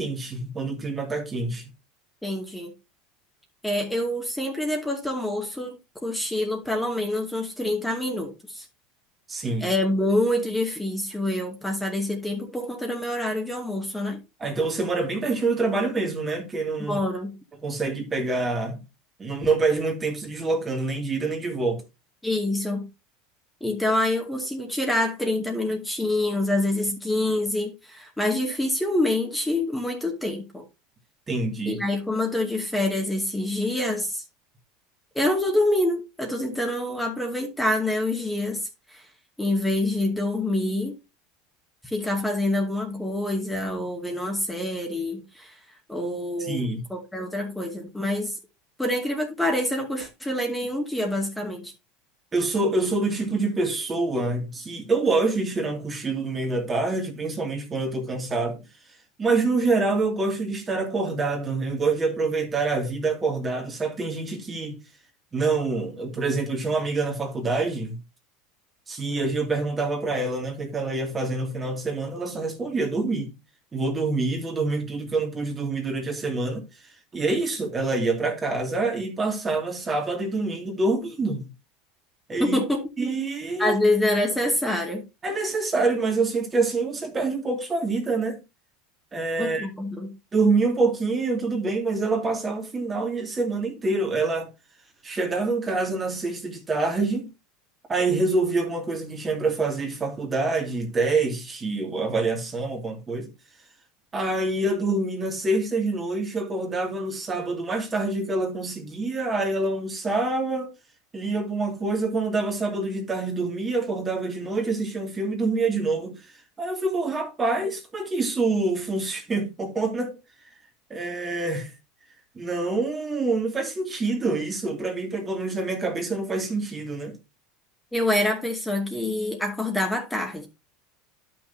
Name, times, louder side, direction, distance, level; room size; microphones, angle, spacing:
voice 1, 0.0-1.7 9.3-9.7 14.4-17.0 17.6-18.8 19.2-21.8 31.3-31.8 46.5-46.8 52.3-58.6 59.2-64.8 65.3-68.0 68.9-73.3 73.7-76.7 77.1-81.5 82.3-82.6 83.0-83.8 85.2-88.4 89.1-89.7 90.3-94.5 95.0-97.3 97.9-103.3 104.1-110.7 111.1-116.2 116.6-120.2 120.9-121.7 122.4-127.2, right 3 dB, 25° right, 2.5 m, -26 dB
voice 2, 2.2-2.7 3.6-8.6 9.6-14.2 16.8-17.3 22.2-22.9 23.6-30.6 31.7-34.2 35.1-38.6 38.9-39.0 39.4-41.0 41.8-45.5 45.9-48.4 48.8-51.7 82.4-82.8 83.6-85.0 89.4-90.1 127.9-130.5, left 1 dB, 5° left, 2.3 m, -26 dB
11.5 x 6.1 x 2.8 m
hypercardioid pair, 90°, 0 cm